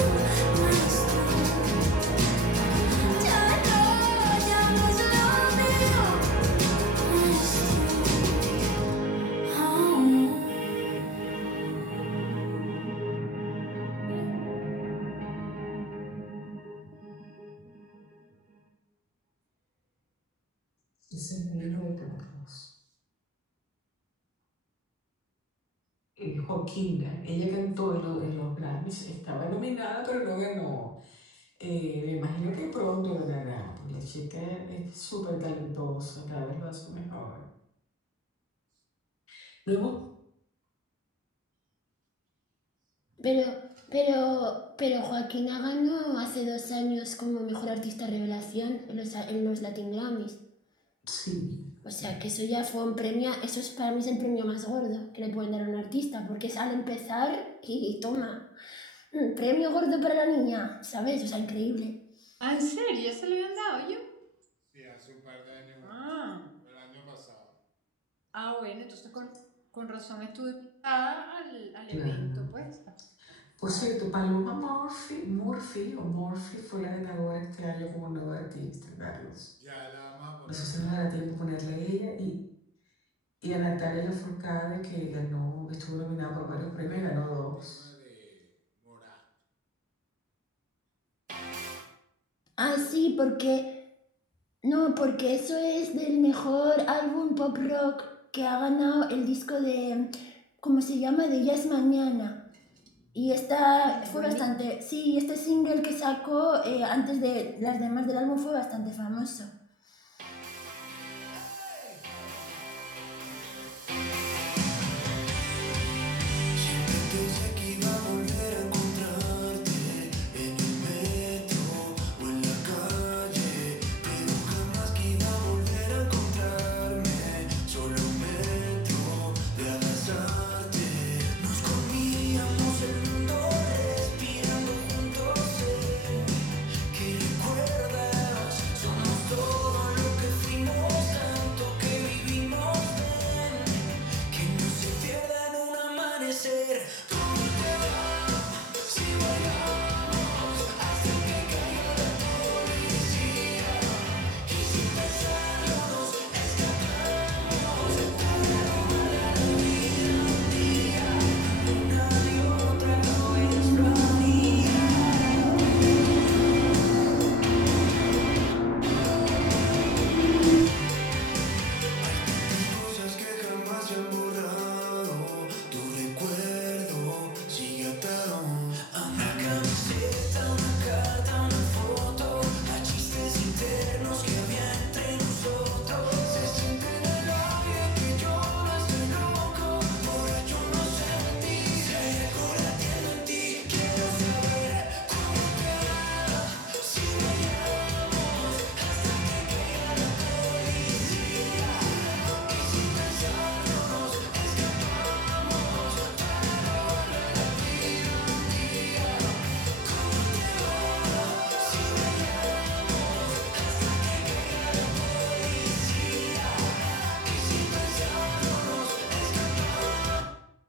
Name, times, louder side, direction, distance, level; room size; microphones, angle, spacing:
voice 1, 0.0-18.1 32.4-32.7 64.8-65.9 66.7-67.4 79.6-80.7 87.8-88.3 88.9-89.1 91.3-91.9 110.2-220.2, right 1 dB, 40° right, 0.8 m, -28 dB
voice 2, 21.1-22.7 26.2-37.5 39.3-39.9 51.0-51.7 51.9-52.2 71.9-72.5 73.2-79.5 80.5-82.3 83.4-87.9, equal, 70° left, 1.1 m, -33 dB
voice 3, 43.2-43.6 43.9-50.3 51.8-61.9 92.6-93.8 94.6-98.1 98.3-100.4 100.6-102.4 103.2-109.5, left 2 dB, 20° left, 0.5 m, -28 dB
voice 4, 62.4-64.1 65.8-66.4 68.3-69.4 69.7-70.6 70.8-72.7 73.7-73.9 103.9-104.4, right 4 dB, 70° right, 0.6 m, -34 dB
Seeking the unknown, 157.8-170.6, left 1 dB, 40° left, 0.9 m, -25 dB
4.5 x 3.0 x 3.8 m
head